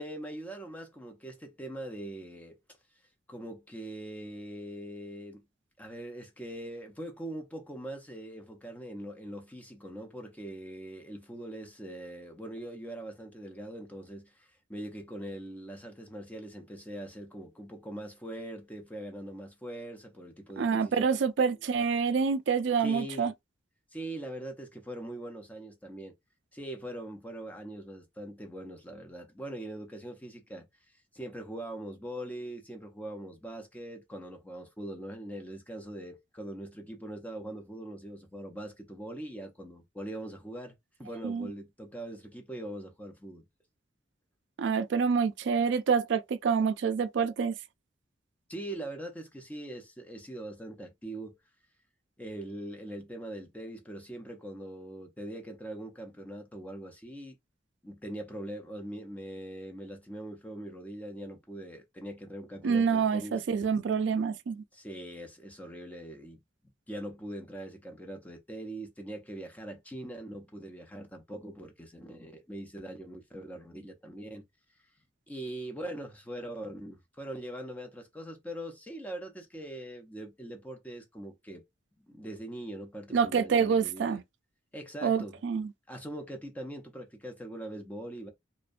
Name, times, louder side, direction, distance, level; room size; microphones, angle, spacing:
voice 1, 0.0-2.6 3.3-5.4 5.8-21.1 21.7-21.8 22.8-23.3 23.9-26.1 26.5-30.7 31.1-43.4 48.5-51.4 52.2-57.4 57.8-63.4 64.7-66.4 66.9-74.4 75.3-81.6 82.1-84.2 84.7-85.3 85.9-88.3, right 1 dB, 10° left, 0.5 m, -42 dB
voice 2, 20.6-23.3 41.2-41.5 44.6-47.6 62.6-64.6 83.1-84.2 85.0-85.7, right 6 dB, 70° right, 0.3 m, -27 dB
2.5 x 2.1 x 2.4 m
head